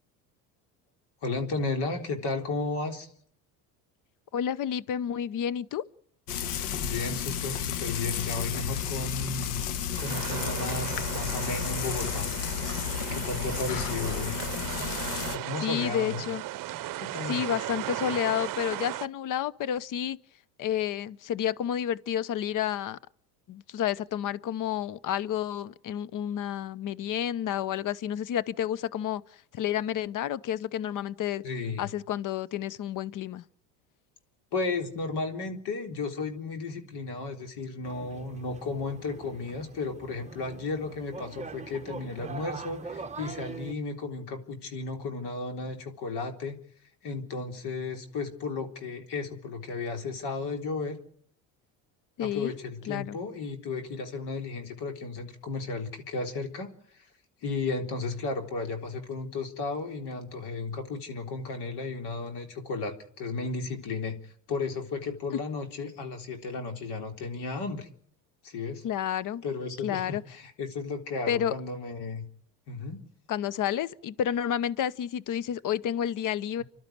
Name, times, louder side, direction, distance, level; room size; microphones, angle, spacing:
voice 1, 1.2-3.1 6.8-9.6 10.0-12.3 13.1-14.4 15.3-16.3 17.0-17.4 31.4-31.9 34.5-46.6 47.0-51.0 52.2-57.0 57.4-67.9 68.4-68.8 69.4-72.3 72.7-73.1, left 3 dB, 60° left, 3.8 m, -34 dB
voice 2, 4.3-5.8 15.6-16.4 17.3-20.2 20.6-23.0 23.5-29.2 29.5-31.4 31.8-33.4 52.2-52.5 52.9-53.2 68.8-69.4 69.8-70.2 71.3-71.5 73.3-76.6, left 10 dB, 45° left, 0.9 m, -30 dB
Frying (food), 6.3-15.4, left 9 dB, 80° left, 1.5 m, -32 dB
sound 1, 10.0-19.1, right 15 dB, 45° right, 0.8 m, -36 dB
sound 2, 37.8-43.7, right 4 dB, 15° right, 1.1 m, -43 dB
29.0 x 12.0 x 9.4 m
supercardioid pair, 85°, 45 cm